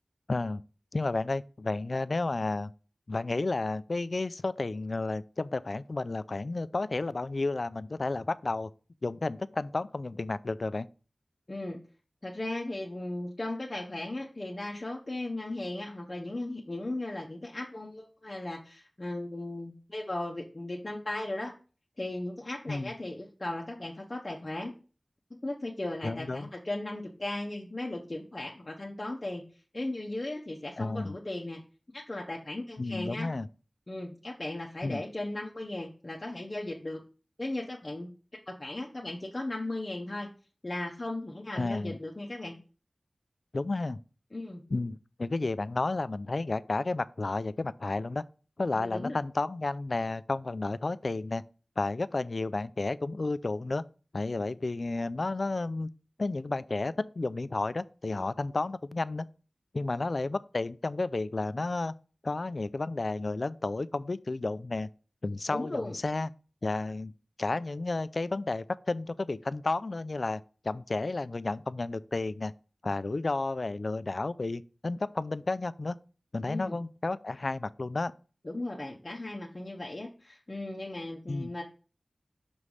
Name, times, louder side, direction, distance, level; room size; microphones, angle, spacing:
voice 1, 0.3-0.6 0.9-2.7 3.1-8.7 9.0-10.9 22.7-22.9 26.0-26.5 30.8-31.2 32.8-33.5 34.8-35.0 41.6-42.0 43.5-44.0 44.7-48.2 48.6-51.4 51.8-53.8 54.1-55.9 56.2-59.3 59.7-61.9 62.2-64.9 65.2-66.3 66.6-67.1 67.4-72.5 72.8-76.0 76.3-78.1 81.3-81.5, left 3 dB, 60° left, 0.3 m, -32 dB
voice 2, 11.5-11.8 12.2-21.5 22.0-24.7 25.4-29.4 29.7-31.6 31.9-33.3 33.9-37.0 37.4-38.1 38.5-40.3 40.6-42.6 44.3-44.6 48.7-49.2 65.5-66.0 76.4-76.8 78.4-81.6, left 2 dB, 40° left, 0.8 m, -37 dB
6.1 x 3.2 x 5.5 m
wide cardioid pair, 55°, 0 cm